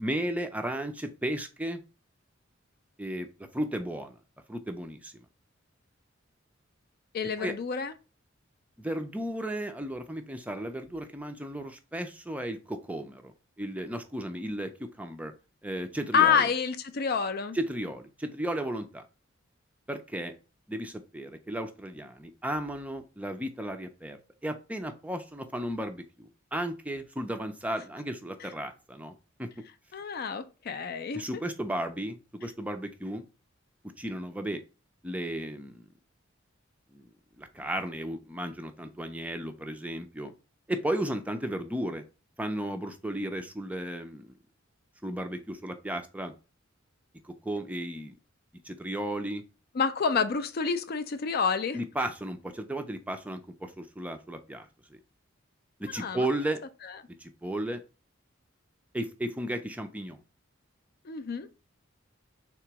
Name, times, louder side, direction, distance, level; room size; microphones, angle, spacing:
voice 1, 0.0-1.8 3.0-4.1 4.5-5.1 7.4-7.6 8.8-15.3 15.6-16.5 17.5-19.0 19.9-20.3 20.7-29.1 29.4-29.6 31.1-33.2 34.0-34.6 35.0-35.9 36.9-37.0 37.4-40.3 40.7-42.0 42.4-44.3 45.0-46.3 47.2-48.2 48.6-49.5 51.7-55.0 55.8-56.6 57.2-57.8 58.9-60.2, right 1 dB, 5° right, 0.4 m, -34 dB
voice 2, 7.1-7.9 16.1-17.6 29.9-31.2 49.7-51.8 56.0-56.3 61.0-61.5, left 6 dB, 50° left, 0.4 m, -28 dB
3.6 x 2.9 x 4.6 m
head